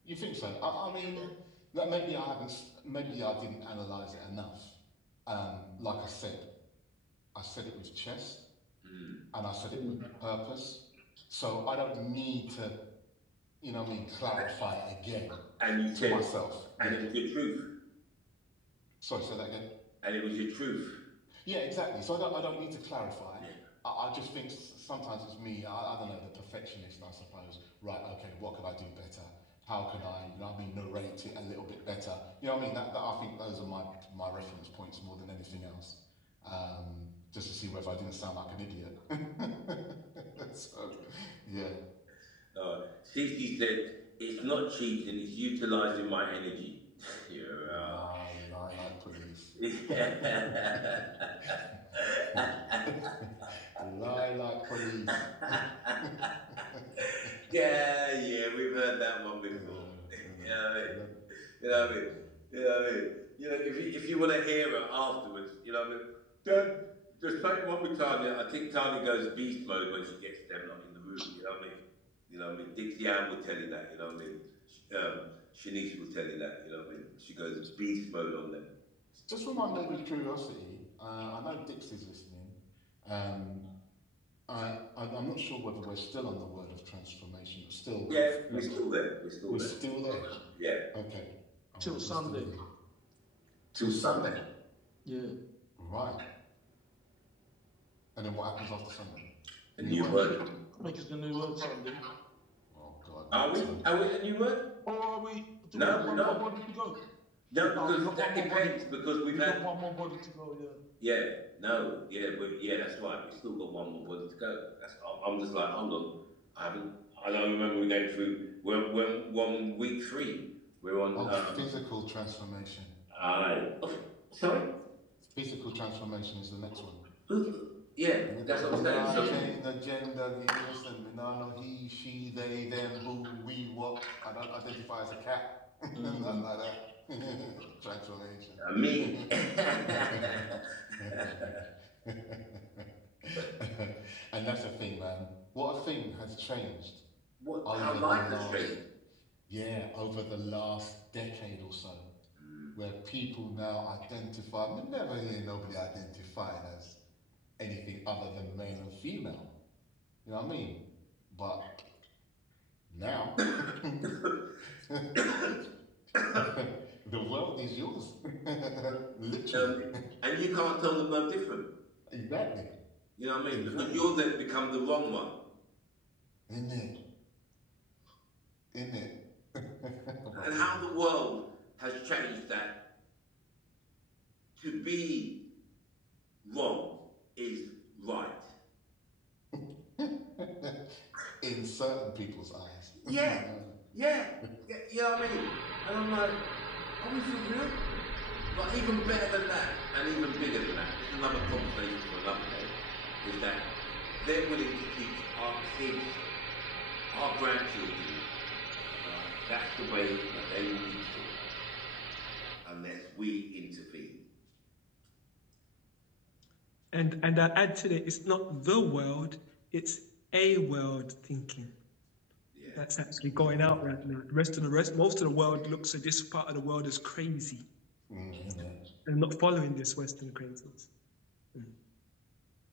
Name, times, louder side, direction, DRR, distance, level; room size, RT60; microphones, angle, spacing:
voice 1, 0.0-1.2 1.7-4.7 5.3-6.4 7.3-8.4 9.3-9.9 10.2-10.8 11.3-12.7 13.6-15.4 15.9-17.0 19.0-19.6 21.3-23.4 23.8-29.3 29.7-35.9 36.4-37.1 37.3-39.8 40.1-41.8 47.6-49.5 49.9-50.0 50.4-50.8 51.4-51.5 52.0-52.5 52.8-52.9 53.5-55.2 55.5-55.6 56.0-56.1 56.7-56.8 57.7-57.8 59.5-60.5 60.8-61.1 61.7-62.2 77.6-77.7 79.3-82.5 83.0-83.6 84.5-88.1 88.5-88.6 89.5-90.2 90.9-91.2 91.7-92.6 93.7-94.4 95.8-96.2 98.2-99.2 99.8-100.1 102.7-103.3 103.5-103.8 121.1-123.0 125.4-127.0 128.3-133.9 134.2-135.4 135.8-136.7 137.1-138.6 139.0-139.2 140.1-140.4 141.0-141.5 141.8-142.4 142.7-142.8 143.2-145.3 145.5-146.9 147.6-148.7 149.5-152.1 152.7-156.9 157.6-159.4 160.3-160.8 161.3-161.6 162.9-163.3 163.8-164.0 164.9-165.1 165.4-165.5 166.6-169.7 172.1-172.7 173.5-174.0 176.5-176.9 178.7-179.1 179.5-180.8 189.5-189.6 190.0-190.1 190.4-191.0 191.4-193.7 223.3-223.9 228.1-228.7, equal, 20° left, -2 dB, 3.4 m, -40 dB
voice 2, 8.8-9.2 15.6-16.2 16.8-17.7 20.0-21.0 23.4-23.5 40.8-40.9 42.2-42.3 42.5-42.8 43.0-43.8 44.2-48.8 49.5-51.6 51.9-53.1 53.4-53.8 54.7-56.3 56.6-60.9 61.3-62.1 62.5-63.1 63.4-66.0 66.4-66.8 67.2-71.7 72.3-74.4 74.7-75.2 75.5-78.6 79.6-79.7 88.1-89.7 90.2-90.3 90.6-90.8 93.7-94.2 98.6-98.7 99.5-100.3 102.0-102.1 103.3-104.6 105.7-106.4 107.5-109.5 111.0-111.3 111.6-116.1 116.5-116.8 117.2-118.4 118.6-120.4 120.8-121.6 123.1-124.0 124.3-124.7 127.3-127.6 128.0-129.5 130.7-130.8 137.6-137.7 138.6-141.7 143.4-143.5 147.4-148.7 152.4-152.7 163.4-163.7 164.0-164.8 165.1-165.5 166.1-166.5 169.5-169.8 170.2-171.6 173.2-175.3 180.4-181.4 181.8-182.7 184.6-185.3 186.4-186.9 187.4-188.3 191.1-191.3 193.0-193.4 193.9-194.3 194.7-195.5 195.8-196.4 197.0-197.8 198.5-202.7 203.2-203.6 204.2-206.1 207.1-208.2 209.0-211.3 212.6-214.1 222.5-222.8, right 1 dB, 25° right, -4 dB, 4.0 m, -34 dB
voice 3, 91.8-92.5 95.1-95.3 100.2-100.3 100.8-102.0 104.9-105.4 105.7-106.9 107.8-108.7 109.3-110.8 135.9-136.5, equal, 5° right, 1 dB, 2.0 m, -38 dB
sound 1, 195.1-212.6, right 3 dB, 70° right, 3.6 m, -39 dB
voice 4, 216.9-219.3 219.7-220.0 220.3-221.7 222.6-227.6 229.1-230.7 231.5-231.7, left 4 dB, 75° left, 12 dB, 0.8 m, -30 dB
13.5 x 12.0 x 4.4 m, 0.80 s
head